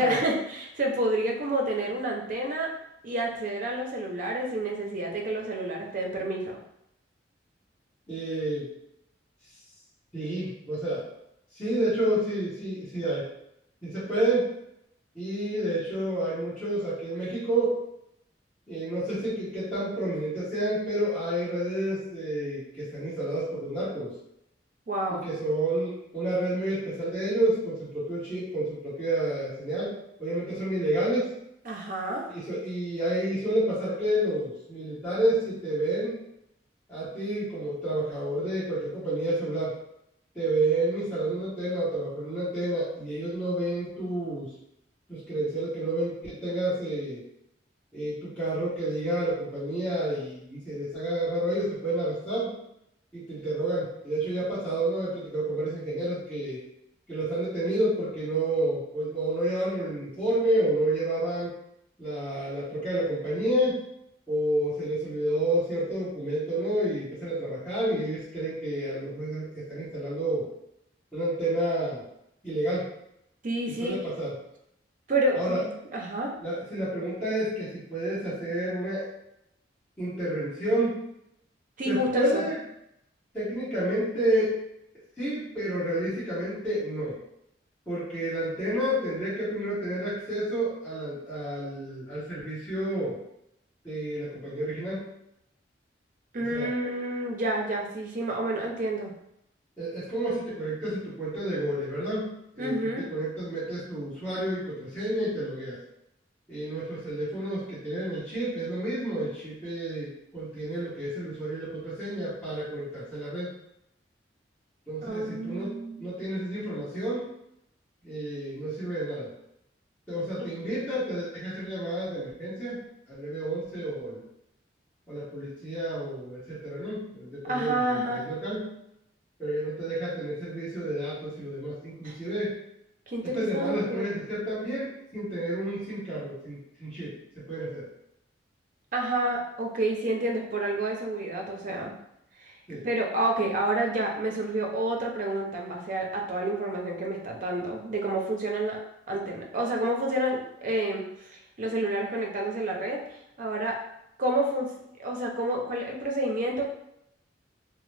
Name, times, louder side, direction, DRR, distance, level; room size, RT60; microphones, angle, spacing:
voice 1, 0.0-2.7 3.0-6.6 24.9-25.3 31.6-32.2 73.4-74.0 75.1-76.3 81.8-82.4 96.3-99.1 102.6-103.1 115.0-116.1 120.4-120.5 127.5-128.3 132.0-132.1 133.1-134.1 138.9-141.9 142.4-142.5 142.8-148.8 149.1-153.8 154.2-154.7 155.0-156.7, right 1 dB, 50° right, 1 dB, 0.6 m, -29 dB
voice 2, 8.1-8.7 10.1-11.0 11.5-13.3 13.8-14.5 15.1-17.8 18.7-24.1 25.1-31.3 32.3-36.2 36.9-39.7 40.3-44.5 45.1-47.2 47.9-52.6 53.1-56.6 57.1-61.5 62.0-63.8 64.3-70.5 71.1-72.0 72.4-72.8 73.7-74.3 75.3-75.6 76.4-79.0 80.0-81.0 81.8-82.6 83.3-84.6 85.2-87.2 87.9-93.2 93.8-95.0 96.5-96.7 99.8-105.8 106.5-113.5 114.9-115.7 116.0-117.3 118.0-119.3 120.1-122.8 123.1-124.2 125.1-128.7 129.4-132.5 133.3-137.9 142.7-142.9, right 1 dB, 10° left, -14 dB, 1.3 m, -30 dB
2.9 x 2.0 x 3.2 m, 0.79 s
head